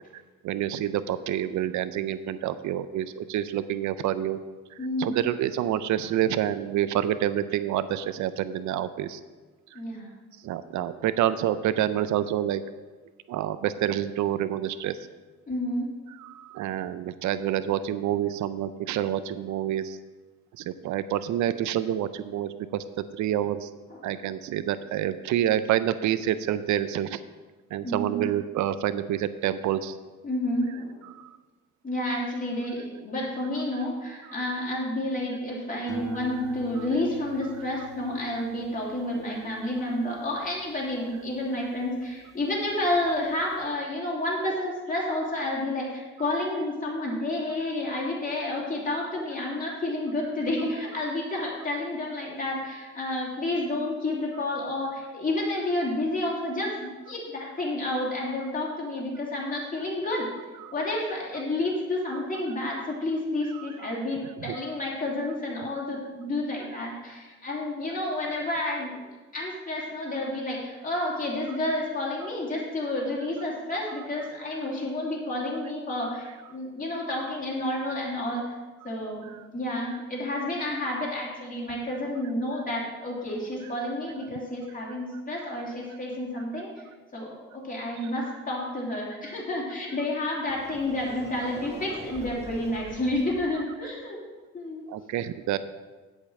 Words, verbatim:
When you see the puppy will dancing in front of you, which, which is looking uh, for you. So there will Mm. be some more stress relief, and we forget everything what the stress happened in the office. Yeah. Now, now pet also pet animals also like uh, best therapy to remove the stress, Mm-hmm. and as well as watching movies. Someone prefer watching movies. So I personally I prefer the watching movies because the three hours I can say that I feel I find the peace itself there itself, and someone Mm-hmm. will uh, find the peace at temples. Mm-hmm. Yeah, actually, they. But for me, no. Uh, I'll be like, if I want to release from the stress, no, I'll be talking with my family member or anybody, even my friends. Even if I'll have, uh, you know, one percent stress, also I'll be like calling someone. Hey, hey, hey, are you there? Okay, talk to me. I'm not feeling good today. I'll be t- telling them like that. Uh, please don't keep the call, or even if you're busy, also just keep that thing out and then talk to me because I'm not feeling good. What if it leads to something bad? So please, please, please, I'll be telling my cousins and all to do like that. And you know, whenever i i'm stressed, no, they'll be like, oh, okay, this girl is calling me just to release her stress, because I know she won't be calling me for, mm, you know, talking in normal and all. So yeah, it has been a habit. Actually, my cousin know that, okay, she's calling me because she's having stress or she's facing something. So okay, I must talk to her. They have that thing, that mentality fixed in their brain actually. Okay, that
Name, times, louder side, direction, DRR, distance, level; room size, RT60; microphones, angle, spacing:
voice 1, 0.1-4.4 5.0-9.2 9.7-9.8 10.4-12.6 13.3-15.0 16.2-20.0 20.6-22.8 23.2-23.7 24.0-27.2 27.7-30.0 31.1-31.3 60.6-60.7 63.5-63.7 64.5-64.6 79.2-79.4 94.9-95.6, right 11 dB, 70° right, 13 dB, 0.5 m, -28 dB
voice 2, 4.8-5.2 9.7-10.1 15.5-15.9 23.9-24.0 27.8-28.2 30.2-31.0 31.8-60.3 60.7-69.0 69.3-78.4 78.8-86.8 87.1-94.2 94.5-94.8, left 1 dB, 25° left, -4 dB, 3.2 m, -30 dB
sound 1, 35.9-42.4 42.9-43.4, left 2 dB, 10° left, 1.2 m, -44 dB
Sliding door, 90.5-93.5, right 1 dB, 20° right, 2.1 m, -43 dB
8.3 x 5.4 x 7.5 m, 1.3 s
cardioid pair, 90°, 30 cm